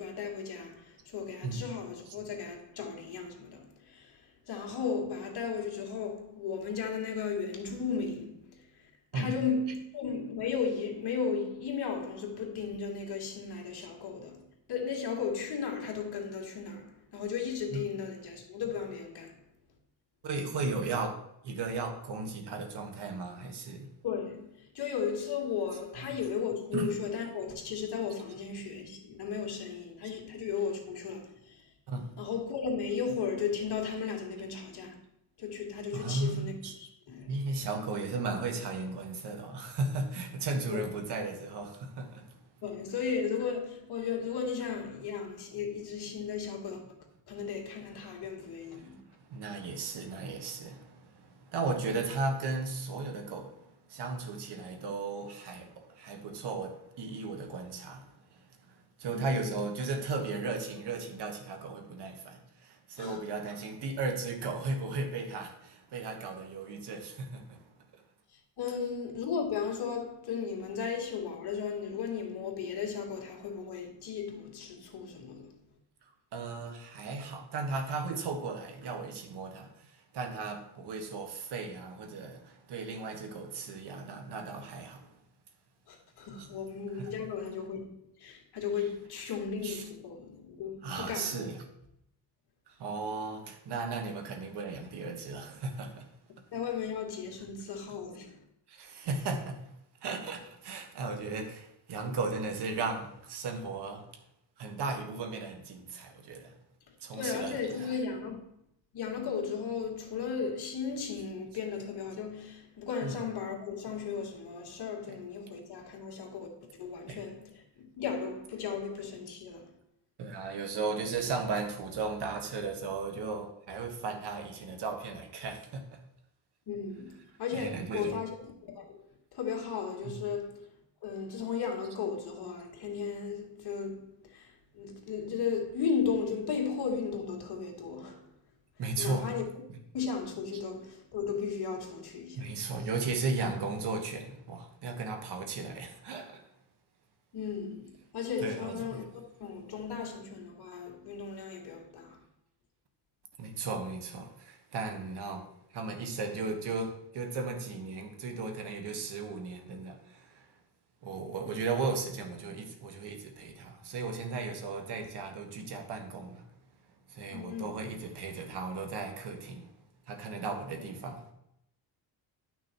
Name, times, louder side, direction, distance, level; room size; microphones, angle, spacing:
voice 1, 0.0-4.2 4.5-8.7 9.1-19.4 24.0-31.6 32.2-35.0 35.4-37.7 40.7-40.9 42.6-46.8 47.3-49.0 59.1-59.5 63.0-63.2 68.6-75.6 85.9-87.9 88.2-91.5 96.5-98.4 107.1-108.4 108.9-116.5 116.8-119.7 126.7-128.3 128.6-129.0 129.3-130.7 131.0-138.2 139.0-139.4 139.9-142.6 147.3-149.1 149.4-152.2 167.3-167.8, left 6 dB, 55° left, 2.3 m, -35 dB
voice 2, 20.2-21.2 21.4-23.9 25.7-26.1 26.7-26.9 30.0-30.1 31.9-32.1 35.9-36.8 37.3-42.4 48.7-68.0 68.8-68.9 76.3-85.2 86.4-86.5 86.9-87.3 88.7-89.2 89.6-89.8 90.8-91.6 92.7-96.1 98.7-99.7 100.0-104.1 104.6-106.6 107.0-108.0 111.1-111.2 113.0-113.3 115.1-115.2 117.1-117.2 120.2-126.0 127.5-128.2 130.0-130.2 138.8-139.4 139.7-139.8 140.5-140.6 142.4-146.5 148.4-149.0 153.4-160.5 161.0-166.5 167.1-169.7 170.1-171.3, right 3 dB, 60° right, 1.6 m, -36 dB
11.0 x 6.1 x 4.5 m
cardioid pair, 120°, 46 cm